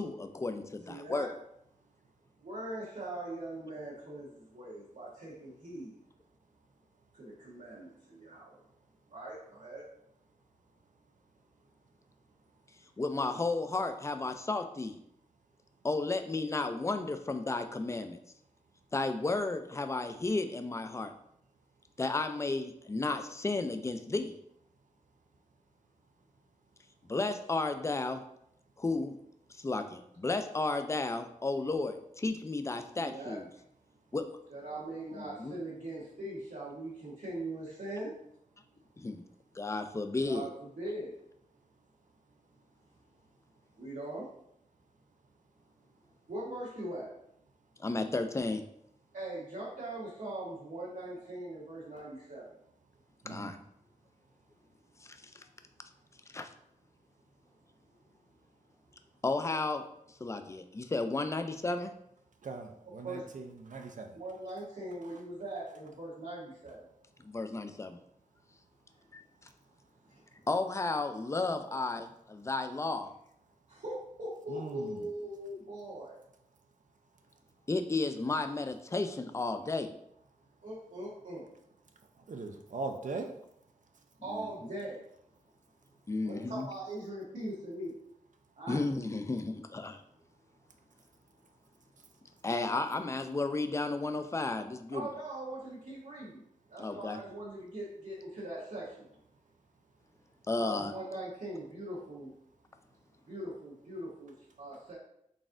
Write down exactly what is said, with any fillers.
according to thy word. Wherein shall a young man cleanse his ways? By taking heed to the commandments of Yahweh. Right? Go ahead. With my whole heart have I sought thee. O let me not wander from thy commandments. Thy word have I hid in my heart, that I may not sin against thee. Blessed art thou who, Slaki, blessed art thou, O Lord, teach me thy statutes. Yes. With, that I may not mm-hmm. sin against thee. Shall we continue in sin? God forbid. God forbid. Read on. What verse you at? I'm at thirteen. Hey, jump down to Psalms one nineteen and verse ninety-seven. God. Oh, how, Salakia, you said one ninety-seven? God, one nineteen, ninety-seven. one nineteen, where you was at, in verse ninety-seven. Verse ninety-seven. Oh, how love I thy law. Mm. Boy. It is my meditation all day. Mm, mm, mm. It is all day? All day. Mm-hmm. When you talk about Adrian Peterson, hey, I, I might as well read down to one oh five. This is good. Oh, no, I want you to keep reading. That's okay. Why I just wanted you to get, get into that section. Uh, one nineteen, beautiful, beautiful, beautiful uh, section.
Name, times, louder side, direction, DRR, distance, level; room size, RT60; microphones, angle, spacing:
voice 1, 0.0-1.3 13.0-15.0 15.8-18.2 18.9-21.1 22.0-24.3 27.1-28.2 28.8-29.2 29.6-33.5 34.1-34.3 35.1-35.6 39.0-39.2 39.6-40.5 47.8-48.6 53.3-53.6 55.0-55.4 56.3-56.5 59.2-59.9 60.2-61.9 67.2-68.0 69.1-69.2 70.5-73.1 77.7-79.9 84.3-84.7 86.1-86.7 88.7-90.0 92.4-95.1 96.8-97.2 100.5-100.9, left 3 dB, 20° left, 8 dB, 0.3 m, -33 dB
voice 2, 0.9-1.3 2.4-6.0 7.1-8.6 9.1-9.8 33.0-33.4 34.5-38.1 40.2-41.1 43.8-44.3 46.3-47.1 49.1-52.6 63.0-63.2 64.1-66.9 70.0-70.2 73.7-76.2 80.6-81.5 84.2-85.0 86.2-87.9 88.6-88.8 94.9-96.4 96.7-99.1 100.6-102.3 103.3-105.0, right 1 dB, 90° right, -8 dB, 1.0 m, -41 dB
voice 3, 62.4-64.1 74.5-75.0 82.3-83.3, right 3 dB, 70° right, 4 dB, 0.4 m, -40 dB
4.0 x 3.5 x 2.5 m, 0.75 s
wide cardioid pair, 80°, 13 cm